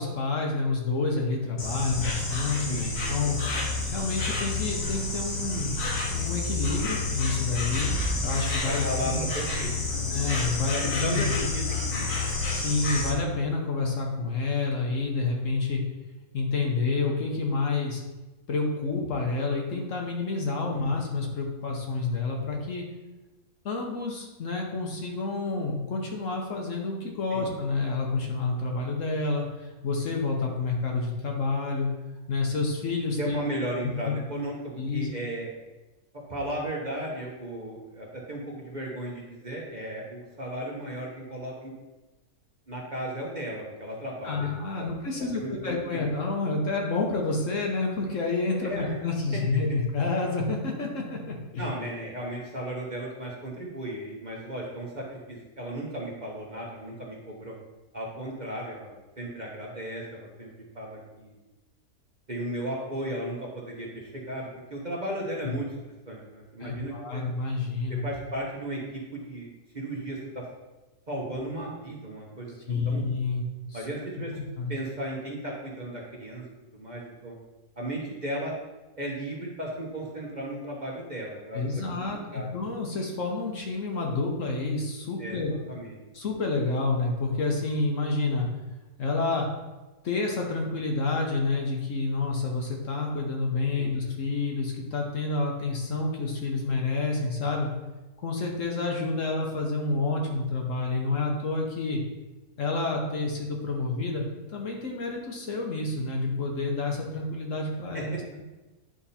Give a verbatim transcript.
os pais, né, os dois ali trabalham bastante, então realmente tem que, tem que ter um, um equilíbrio nisso daí. Eu acho que vale a palavra perfeita. É, vale a pena, sim, vale a pena conversar com ela e de repente entender o que que mais preocupa ela e tentar minimizar ao máximo as preocupações dela para que ambos, né, consigam continuar fazendo o que gosta, né? Ela continuar no trabalho dela, você voltar para o mercado de trabalho, né? Seus filhos Ter uma têm melhor entrada econômica, porque, isso, é, para falar a verdade, eu até tenho um pouco de vergonha de dizer, é, o salário maior que coloca na casa é o dela, porque ela trabalha. ah, não precisa ter vergonha não, até é bom para você, né? Porque aí entra É. bastante dinheiro em casa. Não, né, realmente o salário dela é o que mais contribui, mas lógico, é um sacrifício que ela nunca me falou nada, nunca me cobrou, ao contrário, ela sempre agradece, ela sempre fala que tem o meu apoio, ela nunca poderia ter chegado, porque o trabalho dela é muito estressante, né? Você É imagina que claro, você, você imagino. faz parte de uma equipe de cirurgias que está salvando uma vida, uma coisa assim, então, Sim, imagina se super eu tivesse que importante. pensar em quem está cuidando da criança e tudo mais, então, a mente dela é livre para se concentrar no trabalho dela, para ela poder Exato. ficar. Então vocês formam um time, uma dupla aí É, super, exatamente. super legal, né? Porque assim, imagina, ela ter essa tranquilidade, né, de que, nossa, você tá cuidando bem dos filhos, que tá tendo a atenção que os filhos merecem, sabe? Com certeza ajuda ela a fazer um ótimo trabalho. E não é à toa que ela ter sido promovida, também tem mérito seu nisso, né? De poder dar essa tranquilidade para ela.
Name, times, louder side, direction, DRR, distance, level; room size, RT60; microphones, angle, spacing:
voice 1, 0.0-3.4 3.9-5.7 6.1-7.9 8.2-9.2 10.1-11.3 12.5-15.8 16.3-18.0 18.5-22.8 23.6-31.9 32.3-33.4 34.0-34.2 34.8-35.1 44.2-51.7 65.4-65.5 66.6-68.1 72.7-73.8 74.3-74.7 81.5-85.5 86.1-88.5 89.0-89.5 90.0-97.7 98.2-102.0 102.6-104.2 104.5-108.1, left 3 dB, 55° left, 0 dB, 1.2 m, -29 dB
Insect, 1.6-13.1, left 3 dB, 70° left, 1.8 m, -29 dB
voice 2, 2.6-3.6 8.6-10.2 10.8-12.1 20.6-20.9 27.3-27.5 33.2-34.6 34.9-35.5 36.3-41.7 42.7-44.9 45.1-45.7 48.6-49.0 49.3-49.4 51.6-57.5 57.9-61.4 62.3-67.2 68.0-70.4 71.1-73.0 73.7-74.3 74.7-76.4 76.7-77.3 77.8-78.5 79.0-81.8 82.1-82.5 85.2-86.0 93.7-93.9 107.9-108.0, right 1 dB, 30° right, -3 dB, 1.1 m, -35 dB
9.9 x 3.7 x 4.2 m, 1.1 s
omnidirectional pair, 1.7 m